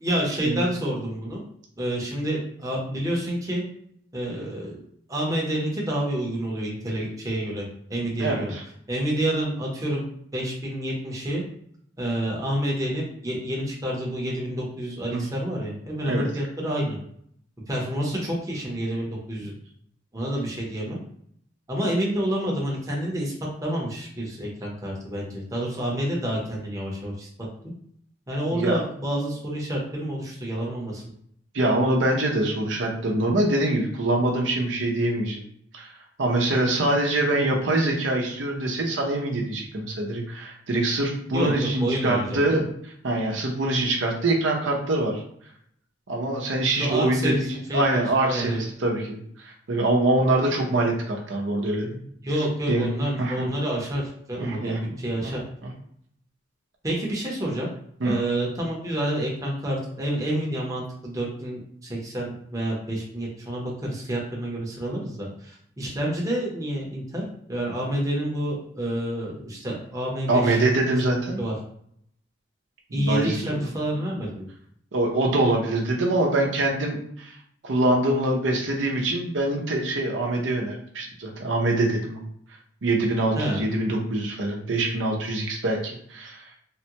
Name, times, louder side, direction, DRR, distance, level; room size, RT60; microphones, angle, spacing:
voice 1, 0.0-1.4 1.8-3.6 4.1-4.8 5.1-8.5 8.9-10.1 10.3-11.4 12.0-17.0 17.7-19.5 20.1-21.0 21.7-23.3 23.6-27.3 27.6-27.7 28.3-31.0 41.3-42.6 46.8-48.6 52.2-55.4 56.8-57.7 58.0-70.6 71.4-71.5 72.9-74.5 83.3-83.7, right 1 dB, 20° right, -3 dB, 0.7 m, -28 dB
voice 2, 8.2-8.6 15.1-15.3 16.1-16.3 28.5-28.7 31.5-35.4 35.7-45.2 46.1-51.9 52.7-53.5 54.4-55.3 55.6-55.7 58.0-58.2 70.3-71.4 72.9-73.6 74.9-77.4 77.6-82.2 82.8-86.5, right 2 dB, 85° right, 0 dB, 0.6 m, -24 dB
3.5 x 2.2 x 2.8 m, 0.68 s
head